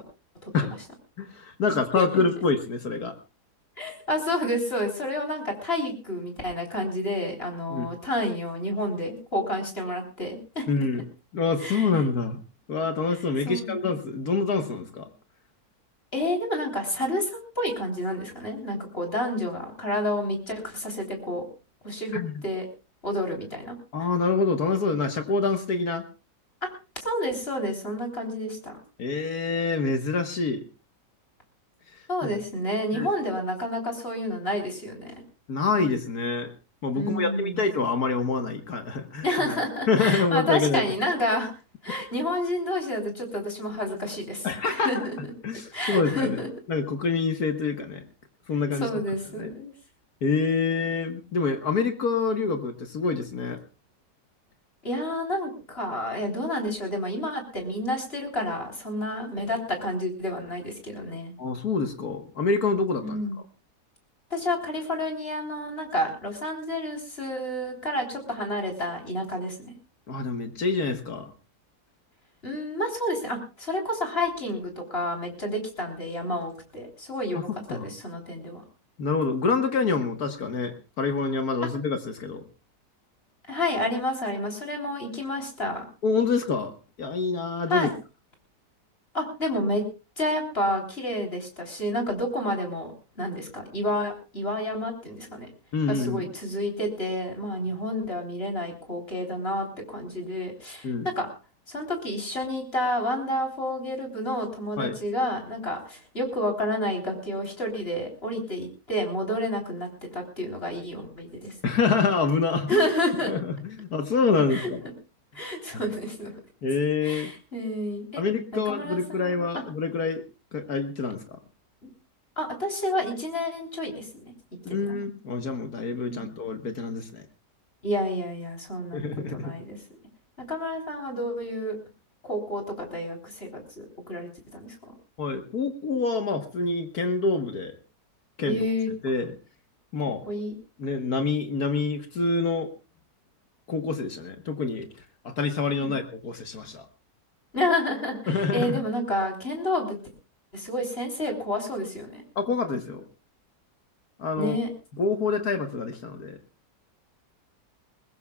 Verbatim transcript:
撮ってました。なんかサークルっぽいですね、それが。あ、そうです、そうです。それをなんか体育みたいな感じで、あの、うん。単位を日本で交換してもらって。うん。あ、そうなんだ。うわあ、楽しそう。メキシカンそう。ダンス。どんなダンスなんですか？えー、でもなんかサルサっぽい感じなんですかね。なんかこう男女が体を密着させてこう腰振って踊るみたいな。ああー、なるほど。楽しそうだな。社交ダンス的な。あ、そうです、そうです。そんな感じでした。ええー、珍しい。そうですね。日本ではなかなかそういうのないですよね。ないですね。まあ、う僕もやってみたいとはあん。まり思わないか。まあ申し訳ない。確かになんか日本人同士だとちょっと私も恥ずかしいです。そうですよね。なんか国民性というかね、そんな感じしそうです、そうますよね。です。ええー、でもアメリカ留学ってすごいですね。いやーなんか、いやどうなんでしょう。でも今ってみんなしてるから、そんな目立った感じではないですけどね。あ、そうですか。アメリカのどこだっうん。たんですか？私はカリフォルニアのなんかロサンゼルスからちょっと離れた田舎ですね。あ、でもめっちゃいいじゃないですか。うん、まあそうですね。あ、それこそハイキングとかめっちゃできたんで山多くて、すごい良あ、そっか。かったです、その点では。なるほど。グランドキャニオンも確かね、カリフォルニアまだラスベあ、ガスですけど。はい、あります、あります。それも行きました。お、本当ですか？いや、いいなー。どうはい。ですか？あ、でもめっちゃやっぱ綺麗でしたし、なんかどこまでも、なんですか、岩、岩山っていうんですかね、がすごいうんうん続いてて、まあ日本では見れない光景だなって感じで、うん。うん。なんかその時一緒にいたワンダーフォーゲル部の友はい。達が、なんかよくわからない崖を一人で降りていって戻れなくなってたっていうのがいい思い出ですね。危な。あ、そうなんですか。そうです、そうです。えー、えーえ、アメリカ中はどれくらい村さん、は、どあ、れくらいかあ行ってたんですか？あ、私はいちねんちょいですね。行っうてたの。ーん。あ、じゃあもうだいぶちゃんとベテランですね。いやいやいや、そんなことないですね。中村さんはどういう高校とか大学生活送られてたんですか？はい。高校はまあ普通に剣道部で剣道してえー、かって、まあ、こいい。ね、波、波、普通の高校生でしたね。特に当たり障りのない高校生してました。えー、でもなんか、剣道部ってすごい先生怖そうですよね。あ、怖かったですよ。あの、ね。合法で体罰ができたので、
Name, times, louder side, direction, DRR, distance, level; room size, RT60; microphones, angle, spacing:
voice 1, 0.4-0.7 2.0-2.2 3.8-10.7 10.9-11.0 11.6-11.9 13.4-13.8 16.1-21.4 21.8-22.7 23.0-24.1 26.6-26.7 27.0-28.7 32.1-35.1 36.9-37.6 39.2-41.5 41.8-45.2 45.7-46.5 48.8-49.7 54.8-61.4 63.0-63.4 64.3-69.7 72.4-78.6 83.5-85.9 87.7-87.9 89.1-89.8 90.2-95.5 95.9-101.3 101.7-111.5 112.7-113.3 114.5-114.7 115.3-116.3 117.0-118.2 118.5-119.6 121.8-121.9 122.4-124.2 124.7-125.1 126.1-126.3 127.8-129.0 129.3-130.0 130.4-131.8 132.2-134.8 138.4-138.9 140.3-140.5 145.8-145.9 147.5-150.0 150.5-152.2 154.4-154.7, left 1 dB, 35° left, 3 dB, 3.9 m, -30 dB
voice 2, 1.2-3.1 7.7-7.9 10.7-11.0 11.3-12.4 12.7-15.1 22.1-22.3 23.9-26.0 29.0-30.7 32.2-32.3 32.9-33.1 35.5-36.5 36.8-39.3 39.9-40.9 44.4-45.0 45.4-46.4 46.7-48.0 48.5-48.9 49.4-49.5 50.2-53.6 61.4-63.2 70.1-71.3 77.7-77.9 79.0-82.4 86.0-86.7 87.0-87.9 95.7-96.3 100.8-101.1 104.8-105.0 111.6-112.9 113.3-114.8 116.6-117.3 118.2-120.2 120.5-121.4 124.6-127.2 128.9-129.5 135.2-137.8 138.4-138.6 139.0-139.3 139.9-140.2 140.8-142.7 143.7-144.9 145.2-146.9 148.3-148.8 152.3-153.0 154.2-154.6 155.0-156.4, left 4 dB, 60° left, 7 dB, 1.8 m, -26 dB
21.5 x 20.5 x 2.3 m, 0.32 s
omnidirectional pair, 1.9 m